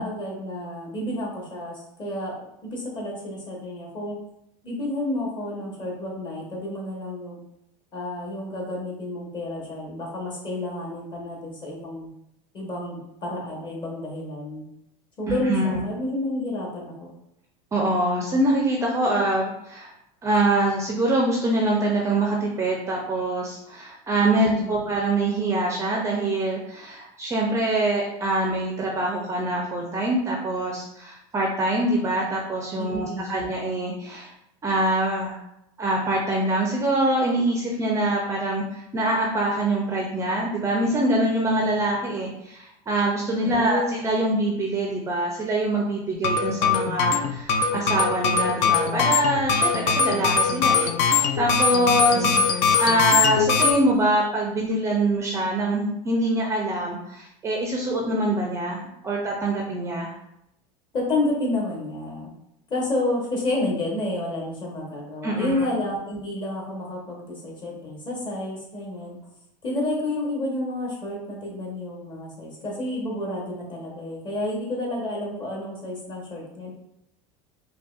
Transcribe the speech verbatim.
Agad na bibilhan ko siya kaya umpisa pa lang sinasabi niya, "Kung bibilhan mo ako ng short, 'wag na, itabi mo na lang yung, ah, yung gagamitin mong pera diyan. Baka mas kailanganin pa natin sa ibang ibang paraan, ay ibang dahilan." So, gano'n siya, Mm. kaya medyo nahihirapan ako. Oo, sa nakikita ko, ah, ah, siguro gusto niya lang talagang makatipid tapos, ah, medyo Mm. parang nahihiya siya dahil siyempre, ah, may trabaho ka na full-time tapos part-time, 'di ba? Tapos yung sa Mm. kanya, eh, ah, ah, part-time lang. Siguro iniisip niya na parang naaapakan yung pride niya, 'di ba? Minsan gano'n yung mga lalaki, eh, ah, gusto nila Oh. sila yung bibili, 'di ba? Sila yung magbibigay dun sa mga asawa nila, 'di ba? Para siyempre kasi lalaki sila, eh. Tapos, ah, sa tingin mo ba 'pag binilhan mo siya ng hindi niya alam, eh, isusuot naman ba niya or tatanggapin niya? Tatanggapin naman niya. Kaso kasi nandiyan na, eh, wala na siyang magagawa. Yun nga Mm. lang, hindi lang ako makapag-decide siyempre sa size, ganyan. Tinry ko yung iba niyang mga short na tignan yung mga size kasi buburado na talaga, eh. Kaya hindi ko talaga alam kung anong size ng short niya.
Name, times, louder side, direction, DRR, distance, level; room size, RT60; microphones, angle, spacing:
voice 1, 0.0-2.3 2.7-4.2 4.6-7.4 7.9-12.1 12.5-14.7 15.2-17.1 24.4-24.8 32.7-33.3 43.4-43.9 52.1-52.5 60.9-62.3 62.7-69.2 69.6-76.7, left 1 dB, 30° left, -3 dB, 1.1 m, -30 dB
voice 2, 15.3-15.8 17.7-19.9 20.2-34.3 34.6-35.4 35.8-52.3 52.8-60.1 65.2-65.6, right 1 dB, 20° right, -1 dB, 0.4 m, -24 dB
sound 1, 46.1-53.7, left 5 dB, 50° left, 0.4 m, -21 dB
5.2 x 2.2 x 2.4 m, 0.80 s
supercardioid pair, 145°, 16 cm